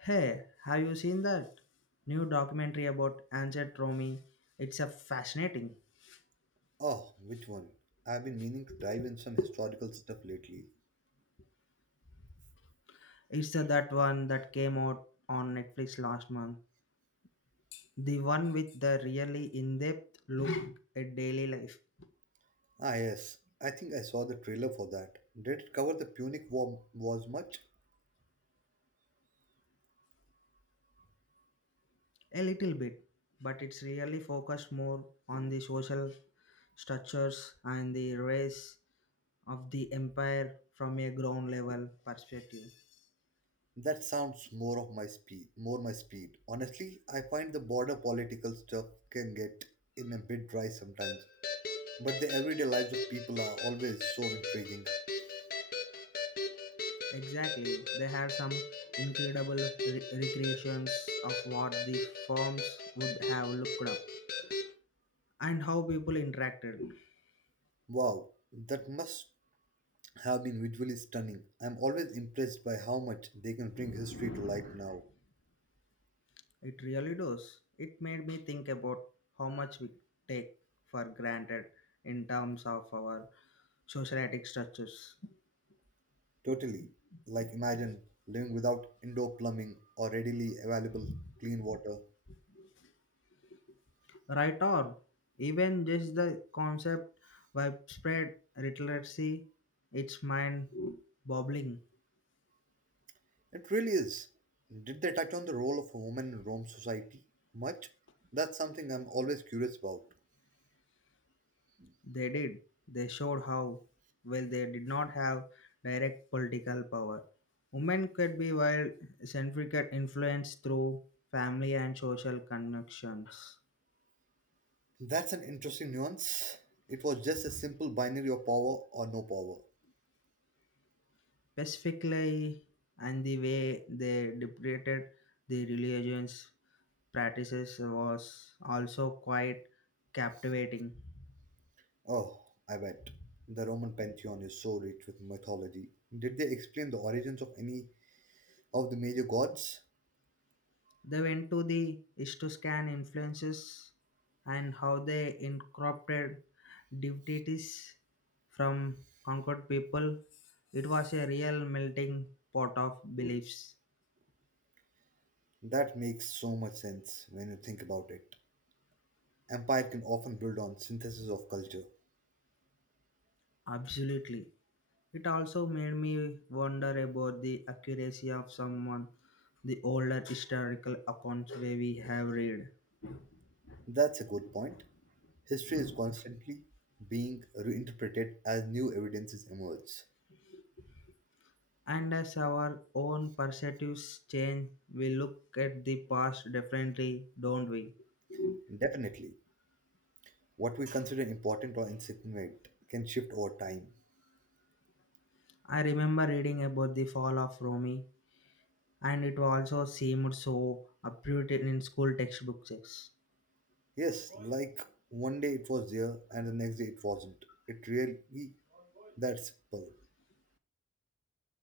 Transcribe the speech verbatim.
Hey, have you seen that new documentary about ancient Rome? It's a fascinating. Oh, which one? I've been meaning to dive in some historical stuff lately. It's the, that one that came out on Netflix last month. The one with the really in-depth look at daily life. Ah, yes. I think I saw the trailer for that. Did it cover the Punic War was much? A little bit, but it's really focused more on the social structures and the rise of the empire from a ground level perspective. That sounds more of my speed. More my speed. Honestly, I find the border political stuff can get in a bit dry sometimes, but the everyday lives of people are always so intriguing. Exactly, they had some incredible re- recreations of what the forms would have looked up and how people interacted. Wow, that must have been visually stunning. I'm always impressed by how much they can bring history to life now. It really does. It made me think about how much we take for granted in terms of our societic structures. Totally. Like imagine living without indoor plumbing or readily available clean water. Right on. Even just the concept widespread literacy, it's mind boggling. It really is. Did they touch on the role of a woman in Rome society? Much? That's something I'm always curious about. They did. They showed how, well, they did not have direct political power. Women could be wild centric influence through family and social connections. That's an interesting nuance. It was just a simple binary of power or no power. Specifically, and the way they depicted the religions practices was also quite captivating. Oh, I bet. The Roman pantheon is so rich with mythology. Did they explain the origins of any of the major gods? They went to the Etruscan influences and how they incorporated divinities from conquered people. It was a real melting pot of beliefs. That makes so much sense when you think about it. Empire can often build on synthesis of culture. Absolutely. It also made me wonder about the accuracy of someone the older historical accounts where we have read. That's a good point. History is constantly being reinterpreted as new evidences emerge. And as our own perspectives change, we look at the past differently, don't we? Definitely, what we consider important or insignificant can shift over time. I remember reading about the fall of Rome, and it also seemed so uprooted in school textbooks. Yes, like one day it was there and the next day it wasn't. It really that simple.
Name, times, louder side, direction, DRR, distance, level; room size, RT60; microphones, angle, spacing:
voice 1, 0.0-1.5 2.1-4.2 4.6-5.7 6.0-6.2 8.7-9.1 13.0-15.0 15.3-16.6 17.7-20.0 20.3-21.7 32.3-32.9 33.4-36.1 36.9-38.7 39.5-40.5 40.8-42.7 57.1-58.6 59.0-64.0 65.4-67.0 73.7-74.8 76.6-79.0 79.4-79.9 80.3-80.4 80.9-81.6 82.0-83.2 83.9-85.3 91.1-91.2 92.5-92.7 94.3-94.9 95.4-97.0 97.5-98.3 98.6-99.4 99.9-101.0 101.2-101.8 112.1-112.6 112.9-113.8 114.2-115.4 115.8-117.2 117.7-118.9 119.2-121.0 121.3-123.5 131.6-132.6 133.0-135.0 135.5-136.5 137.1-139.5 140.1-140.9 151.0-153.9 154.5-156.4 156.6-157.9 158.6-159.0 159.2-160.2 160.7-162.3 162.5-163.7 173.7-174.4 175.1-179.1 179.6-182.7 183.0-183.2 183.7-183.8 185.8-185.9 190.5-190.6 191.9-197.9 198.3-198.6 205.7-208.0 209.0-210.8 211.0-213.1, left 2 dB, 65° left, 10 dB, 1.7 m, -35 dB
voice 2, 6.8-7.7 8.1-10.6 22.8-25.1 25.3-27.5 43.8-49.5 50.0-51.2 52.0-54.9 67.9-68.2 68.5-69.2 70.2-75.0 86.4-86.9 87.3-88.0 88.3-91.1 91.4-92.0 103.5-104.3 104.7-107.2 107.5-107.8 108.3-110.0 111.8-111.9 125.0-126.6 126.9-129.6 142.0-142.4 142.7-143.0 143.5-147.9 148.7-149.8 165.6-168.2 169.5-171.9 183.9-184.8 185.5-186.6 187.1-190.0 198.7-199.3 200.6-202.5 202.9-203.9 214.0-214.8 215.1-217.3 217.7-219.9, right 2 dB, 40° right, 12 dB, 1.3 m, -36 dB
sound 1, 51.0-64.7, left 4 dB, 45° left, 2.2 m, -38 dB
12.5 x 10.0 x 4.6 m, 0.35 s
head